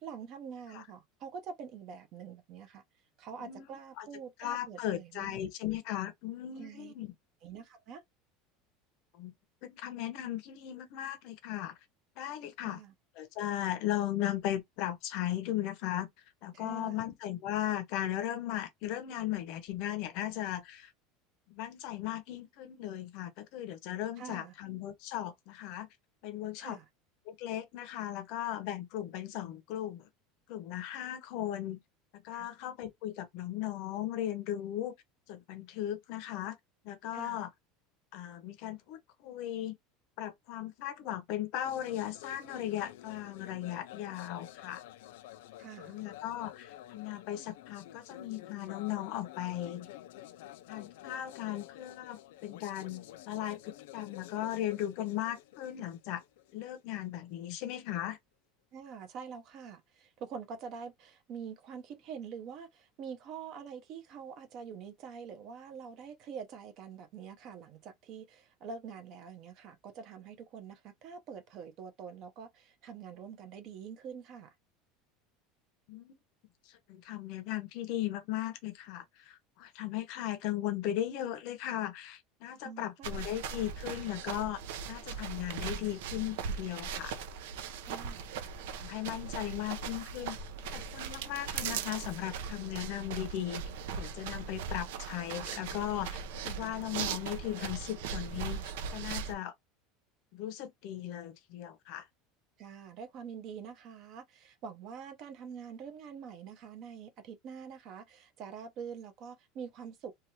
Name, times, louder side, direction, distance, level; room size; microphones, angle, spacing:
voice 1, 0.0-2.8 3.2-5.4 6.6-6.9 7.4-8.0 12.6-12.9 16.5-17.0 24.2-24.5 26.6-26.8 32.3-32.5 37.1-37.4 45.6-46.0 58.7-74.5 82.6-83.2 87.9-88.3 102.6-110.1, right 6 dB, 40° right, 0.6 m, -45 dB
voice 2, 4.4-7.1 9.1-9.3 9.6-11.8 12.2-12.8 13.2-16.1 16.4-20.9 21.5-25.9 26.2-26.8 27.3-30.1 30.5-31.8 32.1-34.9 35.3-36.6 36.8-37.5 38.1-39.8 40.2-44.8 45.9-49.9 50.7-56.2 56.5-58.2 75.9-76.2 76.7-84.6 84.9-87.2 88.8-90.4 90.7-93.6 94.0-99.5 100.3-102.1, left 12 dB, 50° left, 0.6 m, -37 dB
sound 1, 41.6-57.5, left 14 dB, 85° left, 0.3 m, -51 dB
sound 2, 83.0-99.3, right 6 dB, 85° right, 0.5 m, -39 dB
3.2 x 2.3 x 2.7 m
cardioid pair, 175°, 0 cm